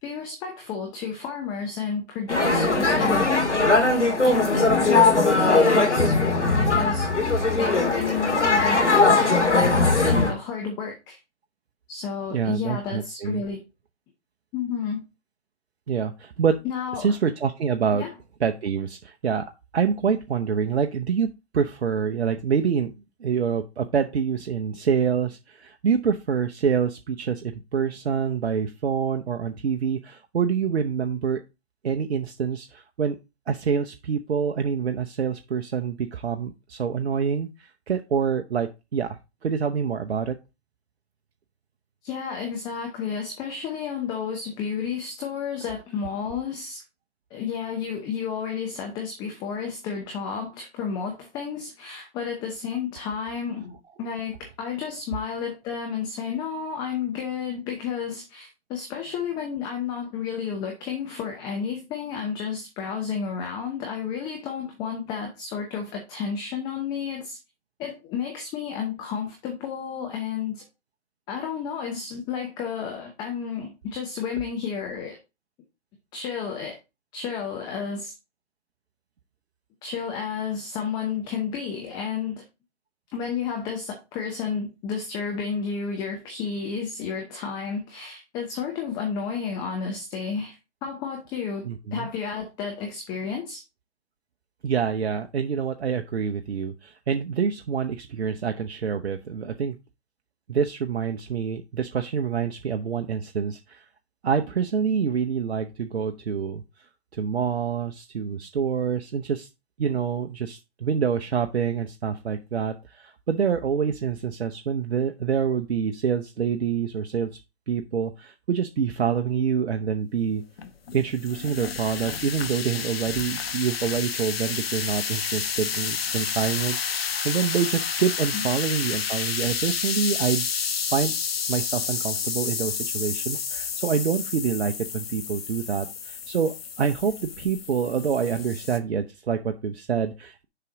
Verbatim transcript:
Be respectful to farmers and producers. Wala nang dito, mas masarap sila sa mga hard work. So yeah, yeah that's really mm-hmm. Yeah. But now, since we're talking about yeah. pet peeves, yeah, I'm quite wondering, like, do you prefer, yeah, like maybe in your a pet peeves in sales? Do you prefer sales speeches in person, by phone, or on T V? Or do you remember any instance when a salespeople, I mean, when a salesperson become so annoying? Can, or like, yeah, could you tell me more about it? Yeah, exactly. Especially on those beauty stores at malls. Yeah, you you already said this before. It's their job to promote things, but at the same time, like I just smile at them and say, "No, I'm good," because especially when I'm not really looking for anything, I'm just browsing around. I really don't want that sort of attention on me. It's it makes me uncomfortable and I don't know. It's like uh, I'm just swimming here, chill, eh, chill as chill as someone can be. And when you have this person disturbing you, your peace, your time, it's sort of annoying, honestly. How about you? Mhm. Have you had that experience? Yeah, yeah. And you know what? I agree with you. And there's one experience I can share with. I think this reminds me, this question reminds me of one instance. I personally really like to go to to malls, to stores, and just, you know, just window shopping and stuff like that. But there are always instances when the, there would be sales ladies or sales people who just be following you and then be introducing their product, even though they've already you've already told them that you're not interested in, in trying it. And then they just keep on following you and following you. And personally, I find myself uncomfortable in those situations. So I don't really like it when people do that. So I hope the people, although I understand, yeah, just like what we've said,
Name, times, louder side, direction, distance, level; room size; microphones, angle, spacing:
voice 1, 0.0-3.3 4.2-7.1 7.5-11.2 11.9-13.6 14.5-15.0 16.6-17.1 17.9-18.1 42.0-46.8 47.3-67.4 67.8-70.6 71.3-75.2 76.1-76.8 77.1-78.1 79.8-82.4 83.1-93.6 128.3-128.5, left 6 dB, 10° left, 0.7 m, -31 dB
sound 1, 2.3-10.3, left 3 dB, 85° left, 2.5 m, -20 dB
voice 2, 12.3-13.4 15.9-16.6 17.0-18.1 18.4-19.5 19.7-21.3 21.5-22.9 23.2-31.4 31.8-33.2 33.5-40.4 91.6-92.1 94.6-99.8 100.5-103.8 104.2-106.6 107.1-109.5 109.8-117.3 117.7-120.4 120.9-130.5 130.9-131.1 131.5-140.4, right 7 dB, 65° right, 0.9 m, -26 dB
sound 2, 120.6-138.8, left 7 dB, 60° left, 1.0 m, -30 dB
6.8 x 5.9 x 3.9 m
figure-of-eight pair, 140°, 34 cm